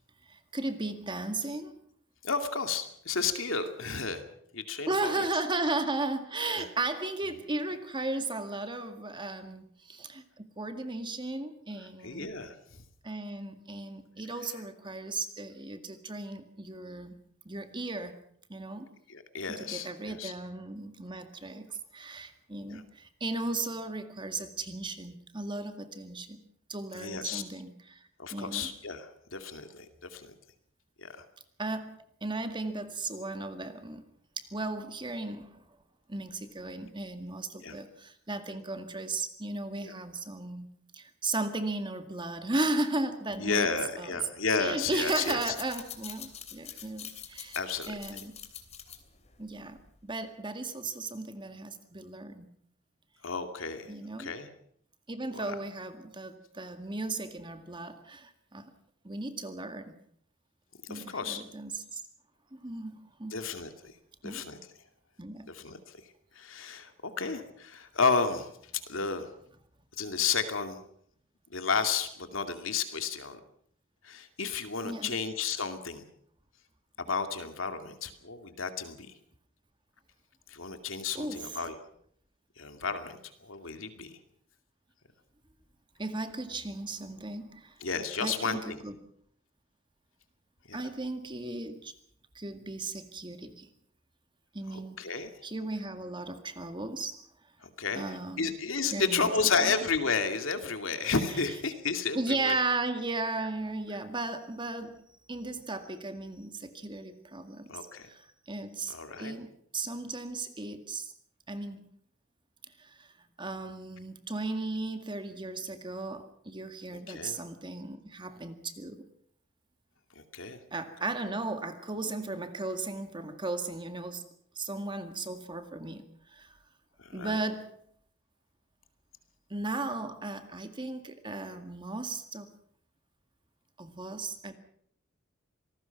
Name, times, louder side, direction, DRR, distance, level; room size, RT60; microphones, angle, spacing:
voice 1, 0.2-1.7 4.9-12.3 13.0-18.2 18.5-18.9 19.5-26.4 26.7-28.7 31.6-34.1 34.4-35.6 36.1-43.7 44.0-44.2 44.6-47.6 47.9-48.4 49.4-52.5 53.9-54.4 55.1-58.7 59.0-59.9 60.9-62.0 62.5-63.4 64.2-64.5 65.2-65.5 74.8-75.2 81.1-81.7 86.0-87.8 88.2-89.0 90.7-91.9 92.4-93.7 94.5-95.0 95.4-97.2 97.9-98.5 98.9-99.3 99.6-99.7 102.1-105.0 105.3-107.8 108.1-111.1 111.5-111.9 112.8-113.1 113.4-119.1 120.7-124.2 124.6-126.6 127.1-127.8 129.5-132.5 133.8-134.5, right 2 dB, 25° right, 8 dB, 1.9 m, -36 dB
voice 2, 2.2-4.2 4.5-5.3 6.5-6.6 12.0-12.6 19.1-20.3 22.7-22.8 26.9-27.4 28.2-30.3 31.0-31.2 37.6-37.8 39.8-39.9 43.4-45.5 47.5-47.9 53.2-53.9 54.2-54.5 55.3-55.5 60.9-61.4 63.3-63.9 64.2-64.6 65.5-65.8 66.4-68.5 68.9-69.3 70.0-70.8 71.5-73.4 74.0-76.0 77.0-79.1 80.5-81.8 82.6-84.1 87.8-88.8 90.7-90.8 94.7-95.3 97.6-102.6 107.7-108.1 108.9-109.3 117.1-117.4 120.2-120.6 127.0-127.4, left 5 dB, 75° left, 7 dB, 2.5 m, -32 dB
sound 1, 45.0-50.1, left 8 dB, 35° left, 2.9 m, -45 dB
26.0 x 19.5 x 5.9 m, 0.65 s
head